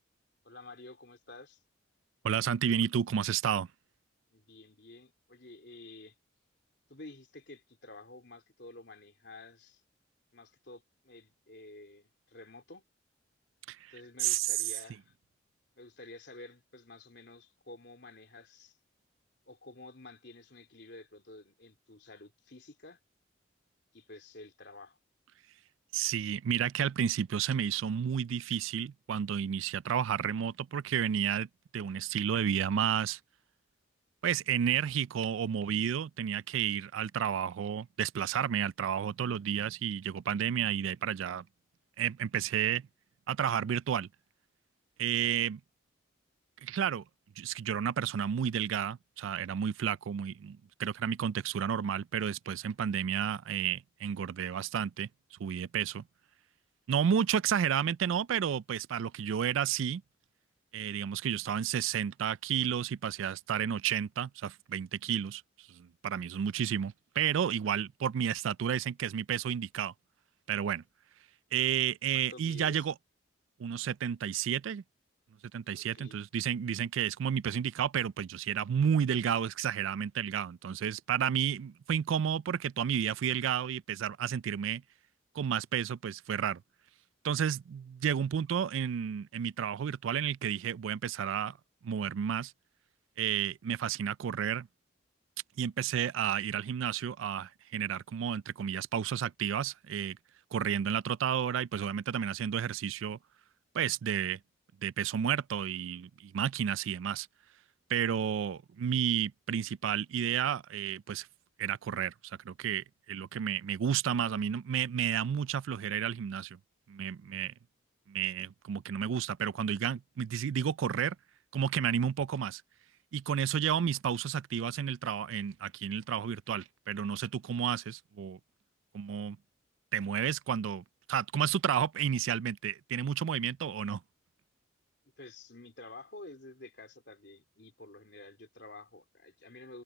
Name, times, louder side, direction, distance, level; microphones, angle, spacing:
voice 1, 0.4-1.6 4.3-6.1 6.9-9.8 10.3-12.8 13.9-15.1 15.8-18.7 19.5-23.0 23.9-25.0 72.1-72.9 75.6-76.2 135.2-139.8, left 2 dB, 60° left, 4.1 m, -50 dB
voice 2, 2.2-3.7 13.7-13.9 14.2-14.5 25.9-31.5 31.7-33.2 34.2-41.5 42.0-42.9 43.3-44.1 45.0-45.6 46.6-47.0 47.4-56.0 56.9-60.0 60.7-65.4 65.7-69.9 70.5-70.8 71.5-72.9 73.6-74.8 75.5-84.8 85.3-86.6 87.2-91.6 91.8-92.5 93.2-94.7 95.6-100.2 100.5-103.2 103.7-104.4 104.8-107.3 107.9-111.3 111.6-116.6 116.9-117.5 118.1-121.2 121.5-122.6 123.1-128.4 128.9-129.4 129.9-134.0, right 8 dB, 80° right, 0.3 m, -31 dB
head